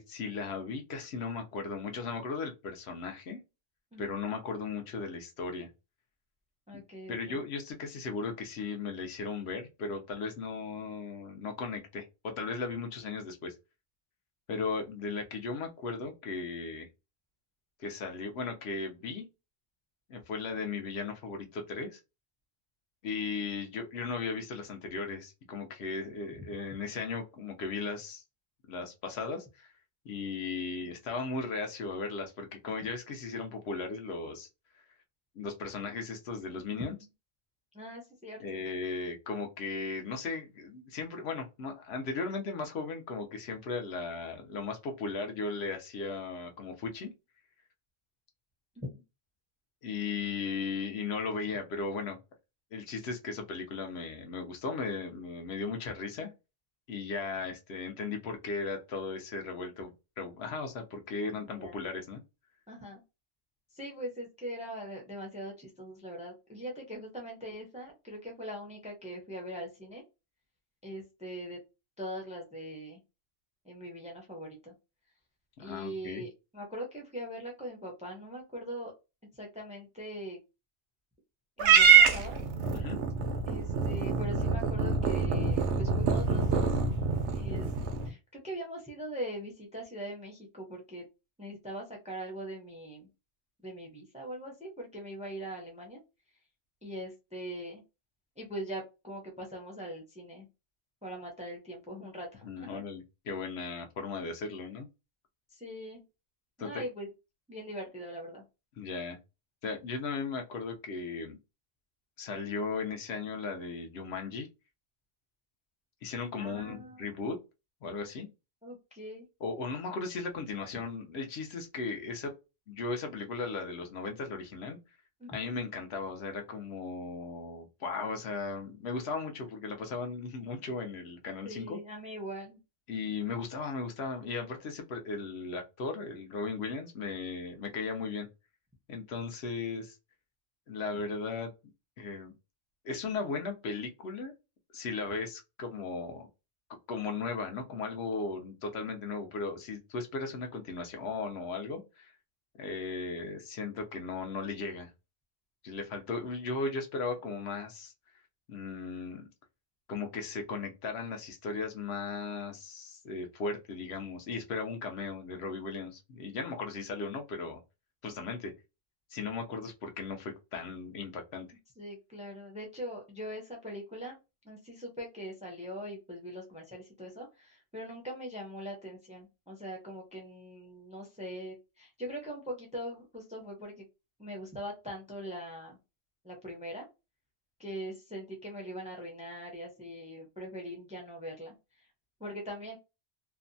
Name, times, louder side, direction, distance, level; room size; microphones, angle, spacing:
voice 1, 0.0-3.4 4.0-5.7 7.1-13.5 14.5-16.9 17.8-19.3 20.1-22.0 23.0-28.2 28.7-29.7 30.0-34.5 35.4-37.0 38.4-47.1 49.8-52.2 52.7-56.3 56.9-62.2 75.6-76.2 82.7-83.0 102.4-104.9 106.6-106.8 108.8-109.2 109.6-111.4 112.2-114.5 116.0-117.4 117.8-118.3 119.4-122.3 122.7-124.8 125.3-131.8 132.9-138.3 138.9-140.0 140.7-141.5 142.0-142.3 142.8-144.3 144.7-146.3 146.7-152.1 152.6-154.9 155.6-157.9 158.5-159.3 159.9-167.6 168.0-168.5 169.1-171.5, left 4 dB, 75° left, 0.9 m, -36 dB
voice 2, 3.9-4.2 6.7-7.4 26.4-26.5 37.7-38.6 48.8-49.0 61.2-61.8 62.7-63.0 63.7-70.0 70.8-71.6 72.0-73.0 73.6-74.7 75.6-78.9 79.3-80.4 81.6-82.4 83.5-86.8 87.3-87.7 88.0-91.1 91.4-93.1 93.6-96.0 96.8-97.8 98.4-100.5 101.0-102.8 105.5-106.0 106.6-107.1 107.5-108.4 116.4-117.1 118.6-119.3 125.2-125.5 131.4-132.6 171.8-174.1 174.4-183.8 184.2-185.8 186.2-186.9 187.6-191.9 192.2-192.8, equal, 10° right, 0.4 m, -41 dB
Purr / Meow, 81.6-88.1, right 5 dB, 85° right, 0.9 m, -25 dB
2.6 x 2.2 x 2.6 m
omnidirectional pair, 1.1 m